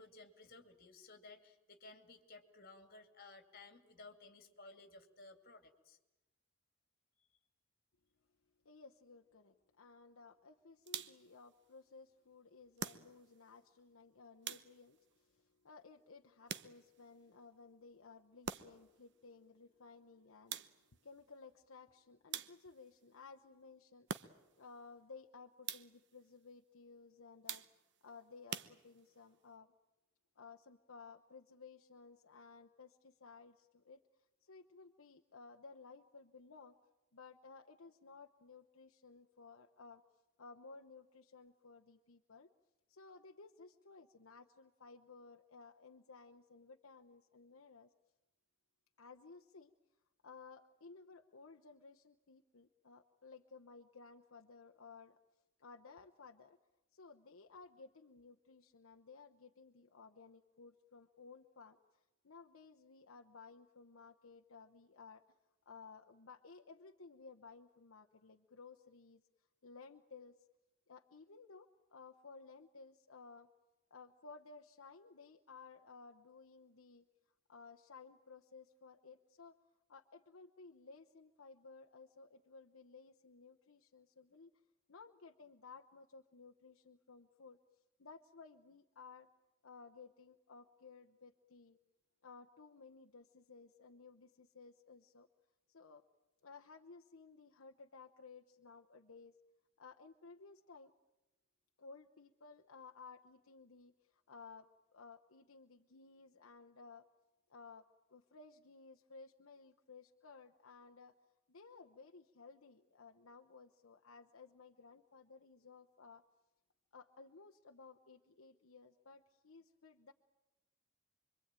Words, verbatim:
nitrogen preservatives so that they can be kept longer uh, time without any spoilage of the products. Yes, you're correct. And uh, if we see the uh, processed food is uh, lose natural ni- uh, nutrients, uh, it, it happens when uh, when they are bleaching, heating, refining, and chemical extraction and preservation. As you mentioned, uh, they are putting the preservatives and uh, uh, they are putting some. Uh, uh, some uh, preservations and pesticides to it, so it will be uh, their life will be long, but uh, it is not nutrition for uh, uh, more nutrition for the people. So they just destroys the natural fiber, uh, enzymes and vitamins and minerals. As you see, uh, in our old generation people, uh, like uh, my grandfather or uh, their father, so they are getting nutrition and they are getting the organic foods from own farm. Nowadays we are buying from market, uh, we are uh, buy, e- everything we are buying from market, like groceries, lentils, uh, even though uh, for lentils, uh, uh, for their shine they are uh, doing the uh, shine process for it. So uh, it will be less in fiber, also it will be less in nutrition, so we'll not getting that much of nutrition from food. That's why we are uh, getting occurred with the uh, too many diseases and new diseases also. So uh, have you seen the heart attack rates nowadays? Uh, in previous time, old people uh, are eating the uh, uh, eating the ghees and uh, uh, fresh ghees, fresh milk, fresh curd, and uh, they are very healthy uh, now also. As as my grandfather is of uh, uh, almost above eighty-eight years, but he is fit that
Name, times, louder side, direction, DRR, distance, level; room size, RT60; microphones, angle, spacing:
voice 1, 0.0-6.0, left 3 dB, 45° left, 7 dB, 2.6 m, -57 dB
voice 2, 8.6-24.1 24.6-27.6 28.0-29.7 30.4-34.0 34.4-36.8 37.1-40.0 40.4-42.5 42.9-47.9 49.0-49.7 50.2-55.2 55.6-56.6 56.9-65.2 65.7-69.2 69.6-70.4 70.9-73.5 73.9-77.1 77.5-79.6 79.9-84.5 84.9-87.6 88.0-89.3 89.6-91.8 92.2-95.3 95.7-96.0 96.4-99.3 99.8-100.9 101.8-107.1 107.5-111.2 111.5-116.2 116.9-120.1, left 4 dB, 70° left, 3 dB, 0.9 m, -57 dB
sound 1, 10.9-11.4 12.8-13.4 14.4-15.0 16.5-17.1 18.4-19.0 20.5-21.0 22.3-22.9 24.1-24.6 25.6-26.1 27.5-28.0 28.5-29.2, right 7 dB, 55° right, 0.9 m, -46 dB
26.0 x 23.5 x 9.0 m, 1.0 s
head